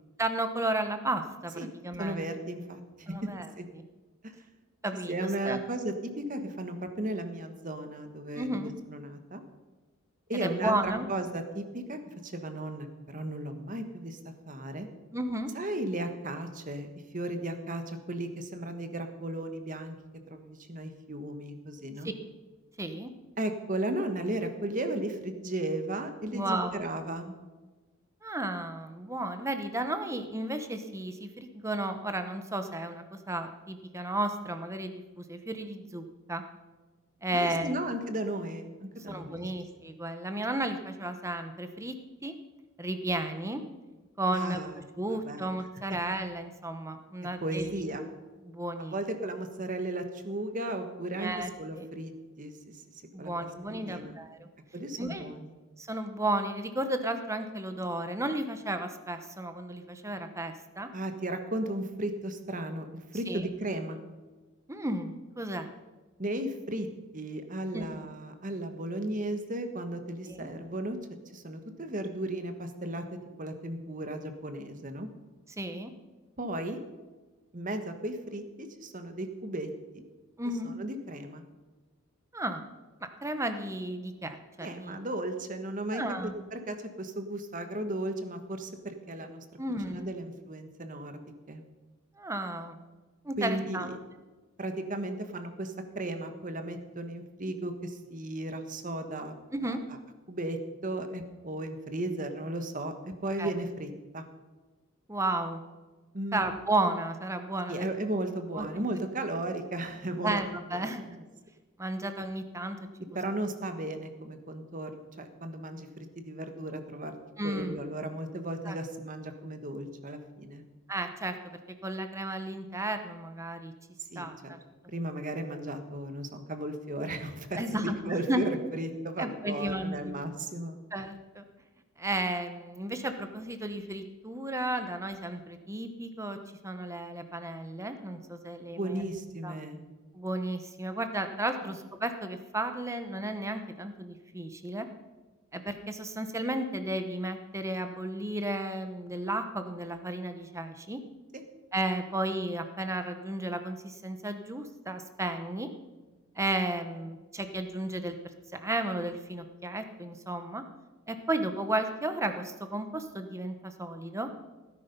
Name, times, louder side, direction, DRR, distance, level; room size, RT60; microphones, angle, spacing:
voice 1, 0.2-2.3 3.1-3.8 4.8-5.6 8.3-8.7 10.3-11.1 15.1-15.5 22.8-23.1 26.3-26.8 28.2-36.4 37.2-37.8 39.1-41.9 42.2-42.3 42.8-43.6 44.2-44.6 45.0-47.7 48.4-48.9 51.2-51.9 53.1-54.5 55.0-55.2 55.8-60.9 63.3-63.4 64.7-65.7 67.7-67.8 70.3-70.5 75.6-75.9 80.4-80.7 82.3-82.6 83.2-85.0 85.9-86.3 89.6-90.1 92.2-92.8 93.2-94.0 99.5-99.8 103.4-103.5 105.1-105.6 106.3-107.9 108.5-108.9 110.2-111.0 111.8-112.8 117.4-117.8 118.7-118.8 120.9-121.3 121.8-123.7 124.1-124.6 127.6-128.4 129.2-130.2 130.9-131.4 132.0-136.4 136.6-139.0 139.4-139.5 140.1-144.9 145.5-151.0 151.7-155.7 156.4-160.6 161.1-164.3, right 1 dB, 15° right, 8 dB, 1.1 m, -33 dB
voice 2, 2.0-3.1 3.6-3.7 4.2-4.3 5.1-9.4 10.3-14.2 14.5-14.9 15.5-16.9 17.1-20.0 20.3-22.1 23.4-27.4 37.3-39.4 44.3-44.8 45.1-45.4 47.4-48.1 48.8-52.1 52.4-52.8 53.2-53.3 53.7-54.2 54.7-55.5 60.9-62.9 63.1-64.0 66.2-66.9 67.1-71.0 71.3-73.0 73.4-75.1 76.4-76.8 77.5-80.0 80.6-81.4 84.6-86.0 86.5-89.4 89.9-91.1 91.5-91.6 93.4-93.9 94.6-99.3 99.6-99.8 100.3-104.2 106.1-106.4 107.7-110.4 110.7-111.2 113.1-114.9 115.2-117.1 117.4-120.6 124.1-124.5 124.9-130.8 138.8-139.8 141.6-141.7 151.3-151.4, right 1 dB, 40° right, 8 dB, 1.4 m, -35 dB
17.0 x 10.5 x 5.4 m, 1.3 s
head